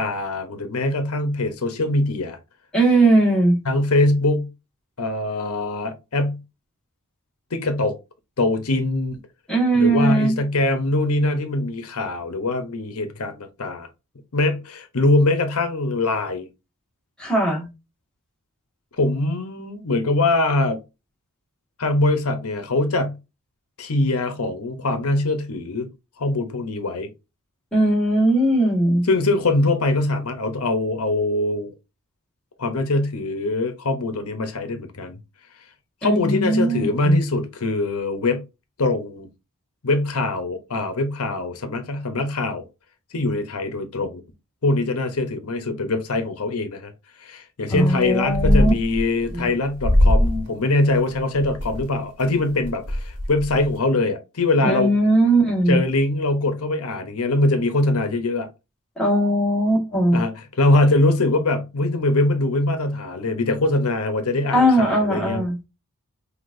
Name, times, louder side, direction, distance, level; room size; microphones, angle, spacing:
voice 1, 0.0-2.4 3.6-4.5 5.0-6.4 7.5-8.0 8.4-9.2 9.7-13.9 14.3-16.5 19.0-20.8 21.8-23.2 23.8-25.9 26.2-27.1 29.0-31.7 32.6-35.2 36.0-38.4 38.8-39.3 39.8-42.6 43.1-44.2 44.6-46.9 47.2-54.9 55.7-58.5 60.1-65.4, left 2 dB, 70° left, 0.9 m, -22 dB
voice 2, 2.7-3.6 9.5-10.4 17.2-17.7 27.7-29.1 36.0-37.2 47.7-48.7 49.3-49.5 54.6-55.8 59.0-60.2 64.5-65.6, right 1 dB, 5° left, 1.7 m, -19 dB
sound 1, 47.8-48.0 48.3-49.4 49.8-50.4 50.8-51.8 52.3-52.4 52.6-53.8, left 1 dB, 85° right, 1.4 m, -20 dB
5.9 x 2.8 x 2.6 m
head